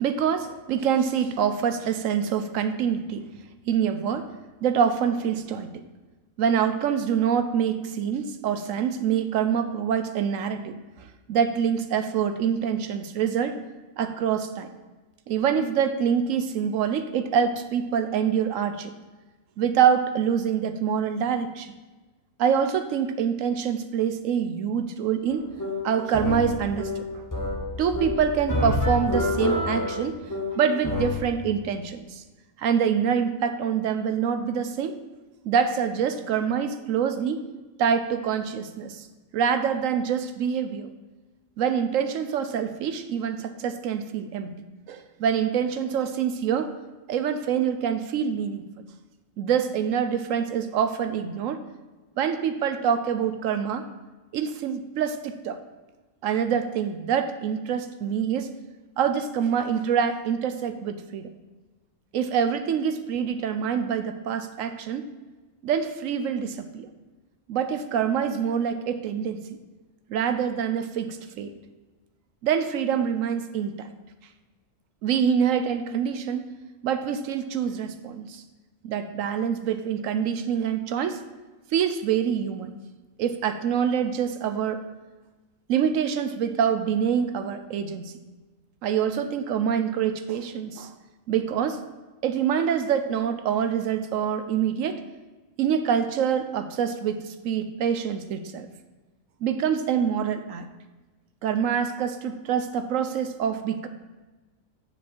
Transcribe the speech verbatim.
because we can see it offers a sense of continuity in a world that often feels chaotic. When outcomes do not make sense or sense, may karma provides a narrative that links effort, intentions, result across time. Even if that link is symbolic, it helps people endure hardship without losing that moral direction. I also think intentions plays a huge role in how karma is understood. Two people can perform the same action but with different intentions, and the inner impact on them will not be the same. That suggests karma is closely tied to consciousness rather than just behavior. When intentions are selfish, even success can feel empty. When intentions are sincere, even failure can feel meaningful. This inner difference is often ignored when people talk about karma in simplistic terms. Another thing that interests me is how this karma interact intersect with freedom. If everything is predetermined by the past action, then free will disappear. But if karma is more like a tendency rather than a fixed fate, then freedom remains intact. We inherit and condition, but we still choose response. That balance between conditioning and choice feels very human. If acknowledges our limitations without denying our agency. I also think karma encourages patience because it reminds us that not all results are immediate. In a culture obsessed with speed, patience itself becomes a moral act. Karma asks us to trust the process of becoming.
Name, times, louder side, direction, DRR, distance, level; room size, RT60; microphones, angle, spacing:
voice 1, 0.0-3.3 3.7-4.3 4.6-5.7 6.4-13.6 14.0-14.7 15.3-18.9 19.6-21.7 22.4-25.5 25.8-27.0 27.8-30.2 30.5-32.2 32.6-35.0 35.4-37.5 37.8-39.1 39.3-40.9 41.6-44.5 44.9-46.7 47.1-48.7 49.4-51.6 52.2-53.8 54.3-55.6 56.2-58.5 59.0-61.3 62.1-65.1 65.6-66.9 67.5-69.4 70.1-71.5 72.4-73.9 75.0-76.5 76.8-78.4 78.8-81.2 81.7-82.7 83.2-84.8 85.7-88.1 88.8-90.9 91.3-91.8 92.2-95.0 95.6-98.7 99.4-100.7 101.4-103.9, right 7 dB, 75° right, 9 dB, 1.0 m, -25 dB
sound 1, 25.3-31.3, left 2 dB, 15° left, 1.1 m, -28 dB
7.8 x 7.0 x 4.5 m, 1.2 s
omnidirectional pair, 1.4 m